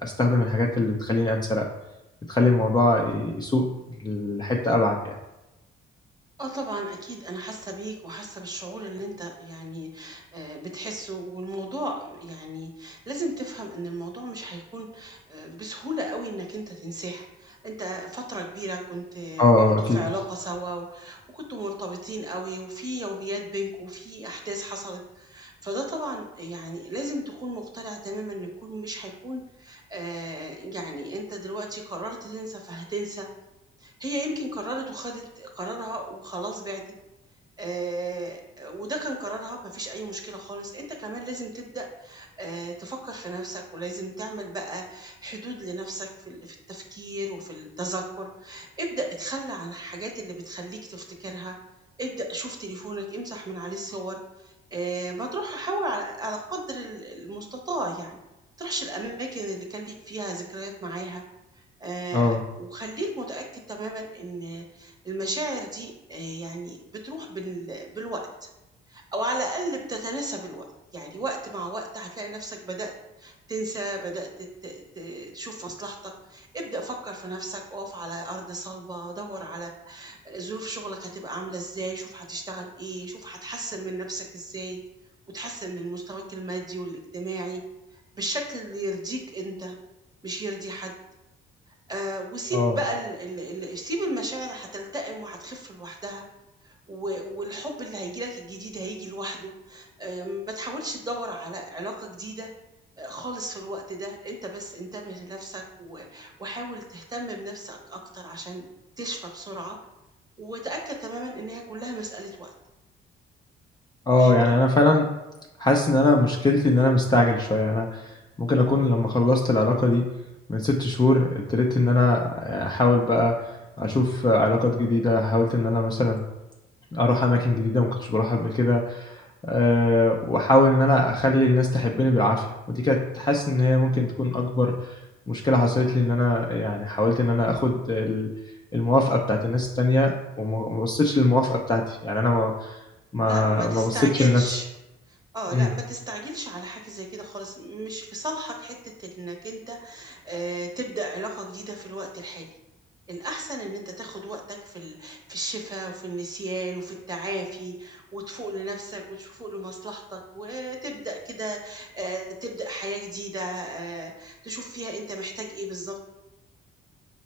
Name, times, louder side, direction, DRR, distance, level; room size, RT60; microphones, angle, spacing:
voice 1, 0.0-1.7 2.3-3.7 4.0-5.1 19.4-20.0 62.1-62.4 92.5-92.7 114.1-115.1 115.6-120.1 120.5-123.5 123.8-126.2 126.9-135.0 135.3-138.3 138.7-142.8 143.1-144.6 145.5-145.7, left 2 dB, 20° left, 0 dB, 0.4 m, -22 dB
voice 2, 6.4-33.3 33.8-36.8 37.6-51.5 52.0-58.2 58.6-61.2 61.5-66.8 67.0-68.5 68.9-70.6 70.9-72.9 73.2-84.8 85.3-87.6 87.9-89.8 90.2-90.9 91.9-96.2 96.6-102.5 103.0-108.6 109.0-109.8 110.4-112.5 114.2-114.6 143.2-144.7 145.1-152.5 153.1-166.0, right 1 dB, 20° right, 2 dB, 0.8 m, -35 dB
5.1 x 2.1 x 4.2 m, 0.97 s
cardioid pair, 90°, 20 cm